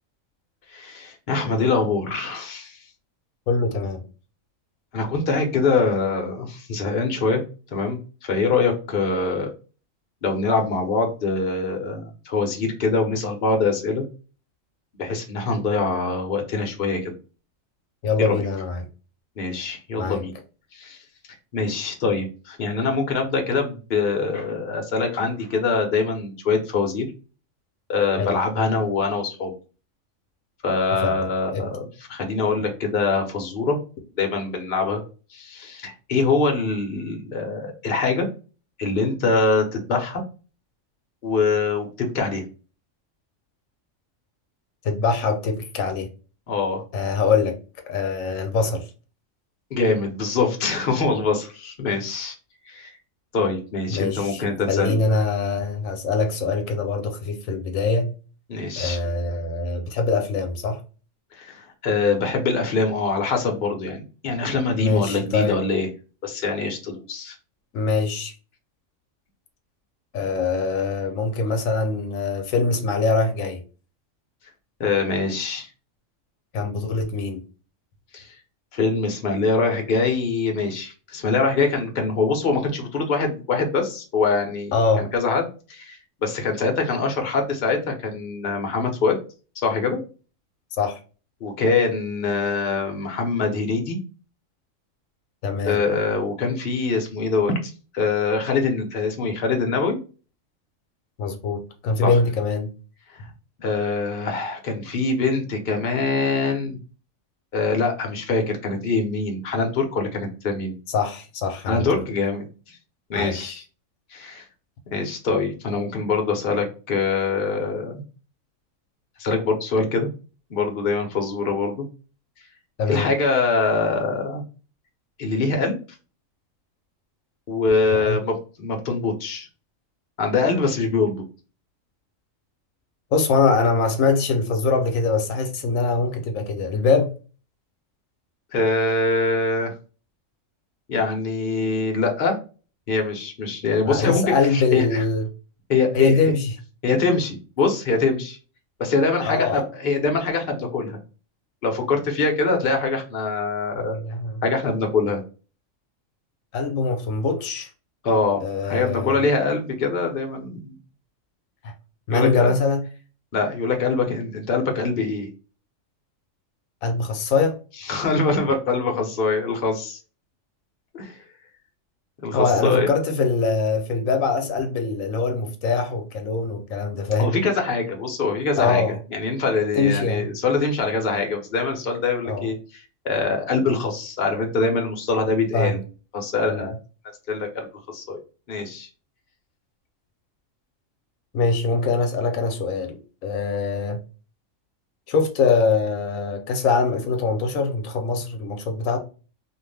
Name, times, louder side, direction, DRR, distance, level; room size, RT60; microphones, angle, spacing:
voice 1, 0.7-2.8 4.9-7.4 7.7-9.5 10.2-14.0 15.0-17.1 18.2-18.4 19.4-20.3 20.7-21.0 21.5-27.1 27.9-29.5 30.6-33.8 34.1-35.0 35.3-38.3 38.8-40.2 41.2-42.4 46.5-46.8 49.7-52.4 52.7-52.9 53.3-55.0 58.5-59.0 61.3-65.9 66.2-67.4 74.8-75.7 78.1-78.4 78.7-84.7 85.0-89.2 89.6-90.0 91.4-94.0 95.6-100.0 102.0-102.1 103.1-103.3 103.6-106.8 107.5-110.7 111.7-112.8 113.1-113.6 114.1-114.4 114.9-118.0 119.2-120.1 120.5-121.9 122.9-124.4 125.2-125.7 127.5-129.5 130.2-131.2 138.5-139.7 140.9-142.4 142.9-145.0 145.7-146.1 146.8-148.4 148.8-151.0 151.6-154.0 154.4-155.2 158.0-160.8 162.1-162.6 163.3-165.3 167.8-170.0 170.9-171.2 172.2-172.9 177.2-178.9 179.1-185.8 186.1-186.8 187.3-188.2 188.5-188.9, left 4 dB, 50° left, 3 dB, 0.9 m, -24 dB
voice 2, 3.5-4.0 18.0-18.8 20.0-20.2 28.2-28.3 31.0-31.2 31.5-31.6 44.8-46.1 46.9-47.5 47.9-48.8 53.9-58.1 58.8-60.8 64.8-65.6 67.7-68.3 70.1-73.6 76.5-77.4 84.7-85.1 90.8-91.0 95.4-95.8 101.2-102.7 110.9-111.9 113.1-113.6 122.8-123.1 127.9-128.2 133.1-137.1 143.8-145.2 145.9-146.5 149.2-149.6 153.7-154.4 156.5-157.7 158.4-159.2 161.6-161.7 162.1-162.8 166.8-167.6 172.3-177.3 178.6-179.0 179.7-180.3 182.3-182.5 185.5-185.8 186.5-186.7 191.3-194.0 195.1-199.0, left 4 dB, 85° left, 5 dB, 1.1 m, -23 dB
2.5 x 2.5 x 3.3 m, 0.34 s
omnidirectional pair, 1.4 m